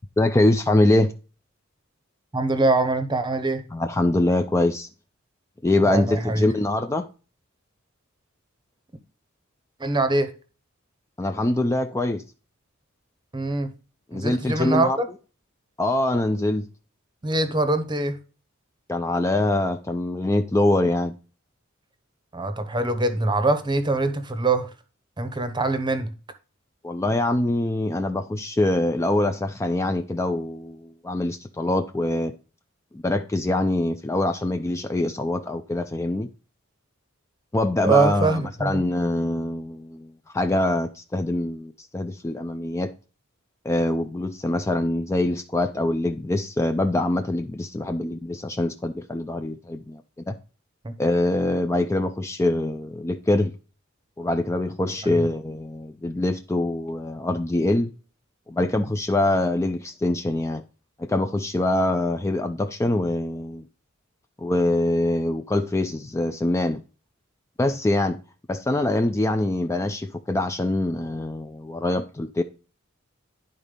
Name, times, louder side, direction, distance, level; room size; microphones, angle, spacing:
voice 1, 0.2-1.1 3.7-4.9 5.6-7.1 11.2-12.2 14.1-15.0 15.8-16.7 18.9-21.1 26.8-32.3 32.9-36.3 37.5-42.9 43.6-50.0 50.3-50.4 51.0-53.5 54.2-57.9 58.5-60.6 61.0-63.7 64.4-66.8 67.6-68.2 68.5-72.4, left 1 dB, 15° left, 0.4 m, -24 dB
voice 2, 2.3-3.6 5.9-6.5 9.8-10.3 13.3-13.7 14.1-15.1 17.2-18.2 22.3-24.7 25.2-26.1 37.8-38.8 50.8-50.9 55.0-55.2, right 2 dB, 20° right, 0.8 m, -23 dB
10.5 x 4.0 x 5.2 m
head